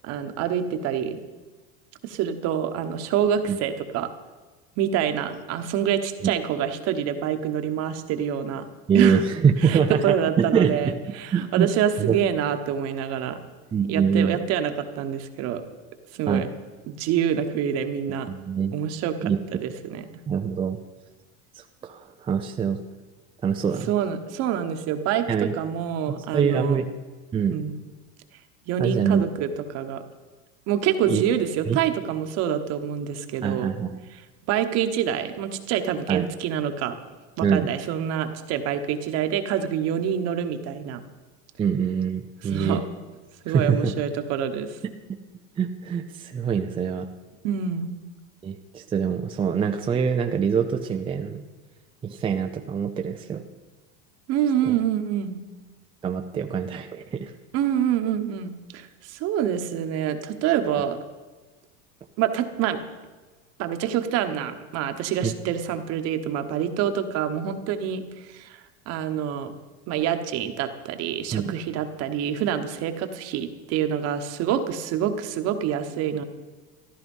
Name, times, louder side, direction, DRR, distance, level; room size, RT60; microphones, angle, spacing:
voice 1, 0.0-1.2 2.0-4.1 4.8-8.7 8.9-9.2 9.6-13.4 13.9-15.6 16.1-16.5 16.9-18.3 18.7-19.1 19.5-20.2 23.9-26.8 27.5-27.8 28.7-30.0 30.7-33.7 34.4-36.9 37.4-41.0 42.4-42.8 43.4-44.8 47.4-47.9 54.3-55.4 57.5-61.0 62.2-62.8 63.6-68.0 68.3-68.6 68.9-69.5 69.9-76.2, right 9 dB, 50° right, 7 dB, 1.3 m, -26 dB
voice 2, 8.9-10.9 11.3-11.7 12.0-12.2 13.7-14.4 16.3-16.5 18.3-18.8 19.2-19.4 20.3-20.8 21.6-22.8 23.4-23.9 25.3-25.5 26.3-26.8 27.3-27.6 28.8-29.2 31.1-31.2 31.7-31.8 33.4-34.0 36.1-36.3 37.4-37.7 41.6-42.8 43.5-43.9 45.6-47.1 48.4-51.4 52.0-53.4 54.7-54.8 56.0-57.3 65.2-65.3 71.3-71.5, right 6 dB, 15° right, 4 dB, 0.5 m, -24 dB
14.0 x 12.0 x 5.5 m, 1.3 s
supercardioid pair, 145°, 32 cm